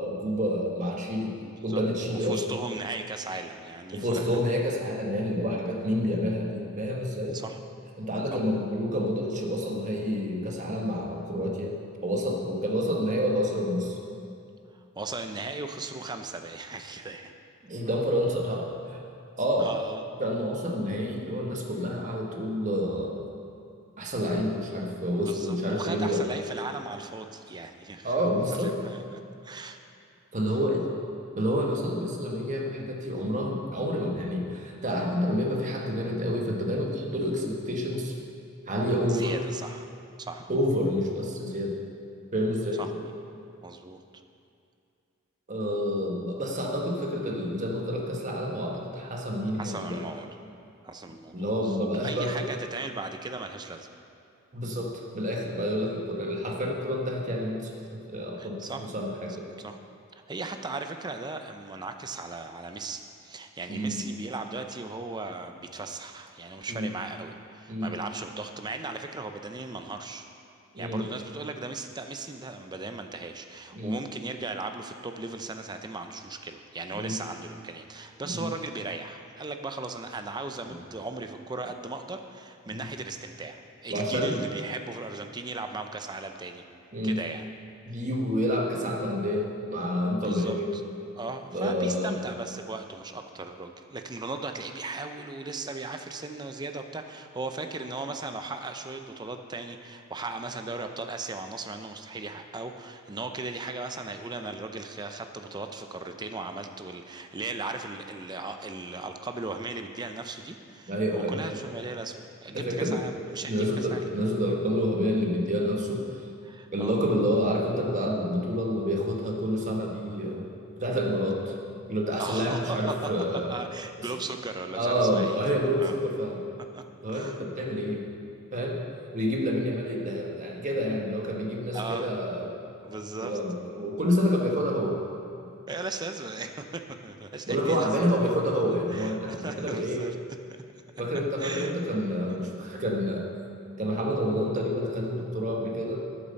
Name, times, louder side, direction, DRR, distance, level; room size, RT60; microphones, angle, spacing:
voice 1, 0.0-1.3 1.6-2.4 3.9-7.4 8.0-11.7 12.0-14.0 17.7-19.0 19.4-19.7 20.2-23.2 24.0-26.3 28.0-28.8 30.3-30.9 31.4-38.1 38.7-39.4 40.5-41.8 42.3-42.9 45.5-50.0 51.3-52.4 54.5-57.8 58.1-58.6 58.9-59.5 63.7-64.0 66.7-66.9 67.7-67.9 70.7-71.0 73.7-74.0 76.9-77.2 78.2-78.5 82.7-82.9 83.9-84.4 86.9-87.2 87.9-90.7 91.5-92.2 110.9-111.4 112.5-113.0 113.5-116.0 116.7-120.4 120.8-121.5 121.9-123.5 124.7-126.4 127.0-128.0 128.5-128.8 129.1-132.5 133.2-135.0 137.5-140.0 141.0-143.3 143.8-146.0, equal, 35° right, 0 dB, 1.3 m, -28 dB
voice 2, 1.4-1.8 2.1-4.4 7.3-7.6 8.3-8.4 14.7-17.3 19.6-20.0 25.3-28.2 28.5-29.8 39.1-39.9 40.2-40.5 42.8-43.1 43.6-44.2 49.6-50.3 50.8-51.8 52.0-53.9 58.4-58.9 59.3-59.8 60.3-70.3 70.8-86.6 87.0-87.5 87.9-88.0 90.2-90.8 91.2-112.2 112.4-114.0 116.4-116.9 122.2-123.0 123.5-125.4 125.8-125.9 126.7-126.8 127.1-127.4 131.7-132.1 132.8-133.4 135.7-138.1 138.9-140.2 140.5-140.6 141.4-141.7, right 3 dB, 20° right, 7 dB, 0.5 m, -37 dB
9.0 x 8.2 x 6.5 m, 2.5 s
head